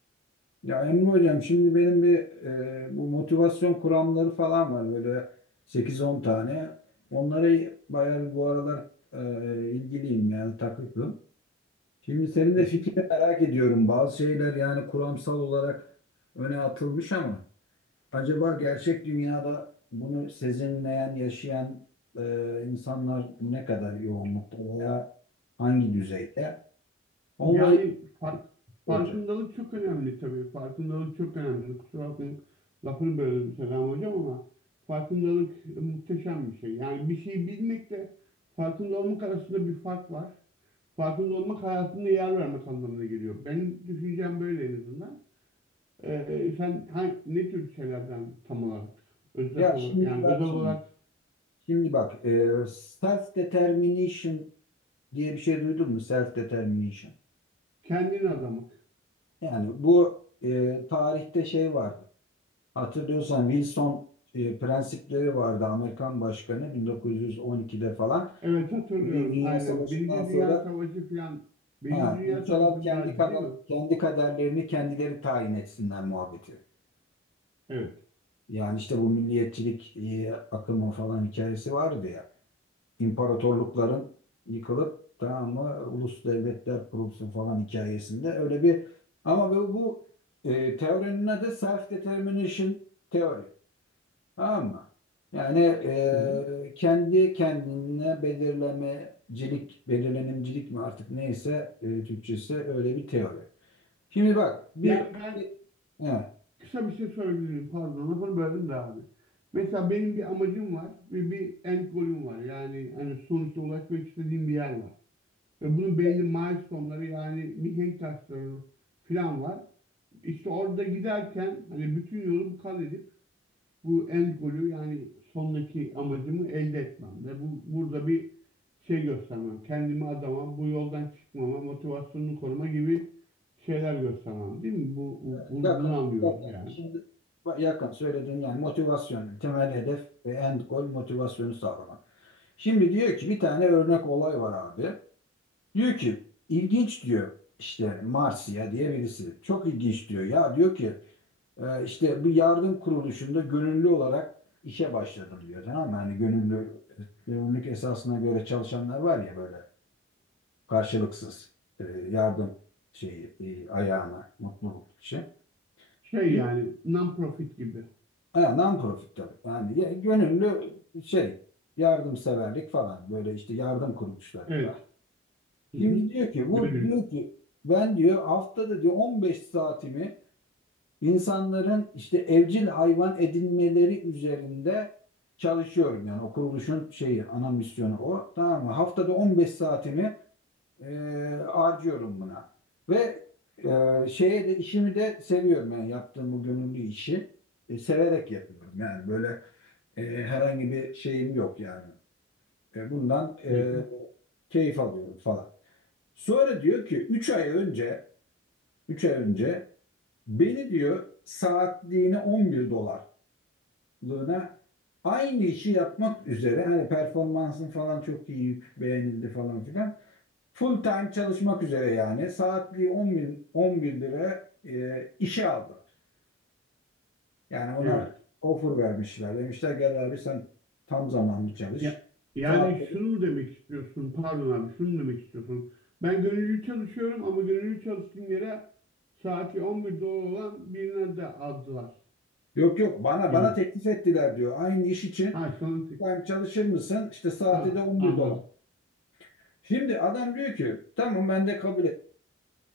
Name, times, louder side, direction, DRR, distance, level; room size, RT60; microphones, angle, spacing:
voice 1, 0.6-5.3 5.7-6.7 7.1-8.8 9.1-11.2 12.1-15.8 16.4-17.4 18.1-21.8 22.1-25.1 25.6-26.6 27.4-27.8 28.9-29.2 49.6-50.7 51.7-54.5 55.1-57.1 59.4-60.2 60.4-61.9 62.8-64.0 64.3-68.3 69.0-70.6 71.9-76.6 78.5-82.2 83.0-84.1 84.5-88.9 89.2-90.0 90.4-92.8 93.1-93.5 94.4-94.8 95.3-103.4 104.1-105.0 105.3-105.5 106.0-106.3 135.3-135.9 136.2-137.0 137.4-142.0 142.6-145.0 145.7-146.2 146.5-147.3 147.6-151.0 151.6-154.3 154.6-156.8 157.3-159.6 160.7-161.5 161.8-162.5 162.9-165.2 166.3-166.4 168.3-171.4 171.8-174.7 175.8-177.3 177.6-180.1 181.0-184.9 185.4-190.1 190.8-192.4 192.9-193.2 193.6-197.2 197.7-199.4 200.0-201.9 202.7-204.1 204.5-205.4 206.2-208.0 208.9-209.6 210.3-213.0 214.0-214.5 215.0-219.9 220.5-225.8 227.5-228.1 228.4-230.5 230.9-231.9 232.5-232.7 242.6-245.4 246.0-248.4 249.6-251.9, left 2 dB, 80° left, -2 dB, 0.8 m, -27 dB
voice 2, 27.4-27.9 28.2-28.4 28.9-32.4 32.8-34.4 34.9-38.1 38.6-40.3 41.0-45.2 46.0-48.9 49.3-50.8 57.8-58.7 68.4-71.4 71.8-73.5 77.7-78.0 96.1-96.4 104.8-105.4 106.6-109.0 109.5-114.9 115.6-118.6 119.1-119.6 120.2-123.0 123.8-128.3 128.9-133.1 133.6-136.7 166.1-167.8 174.5-174.8 175.7-176.1 176.5-176.8 203.5-203.8 227.8-228.1 231.8-232.0 232.3-235.7 236.0-238.6 239.2-241.9 243.3-243.5 245.3-246.0 247.5-248.4, equal, 25° right, -3 dB, 1.0 m, -31 dB
9.5 x 3.9 x 2.9 m, 0.44 s
head